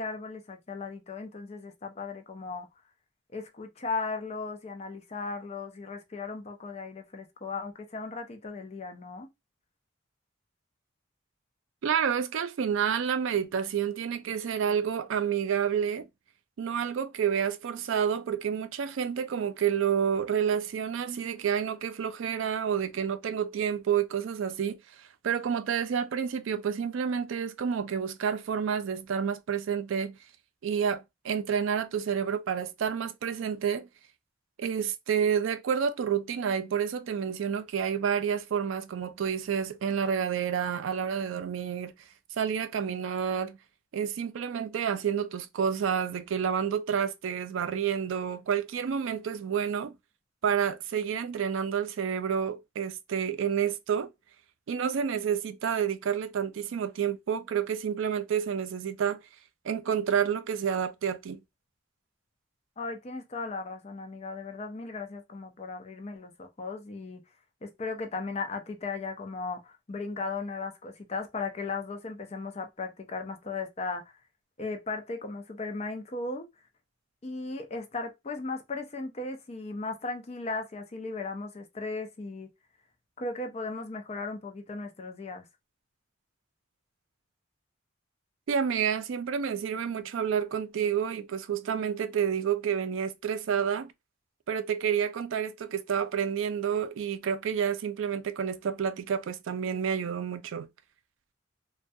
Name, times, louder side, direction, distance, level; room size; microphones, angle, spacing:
voice 1, 0.0-2.7 3.3-9.3 62.8-67.2 67.6-74.1 74.6-76.5 77.2-82.5 83.2-85.5, left 3 dB, 35° left, 0.5 m, -36 dB
voice 2, 11.8-16.1 16.6-24.8 25.2-30.2 30.6-33.9 34.6-41.9 42.4-43.6 43.9-49.9 50.4-54.1 54.7-59.2 59.6-61.4 88.5-93.9 94.5-100.7, right 7 dB, 70° right, 0.3 m, -29 dB
2.2 x 2.2 x 2.6 m
head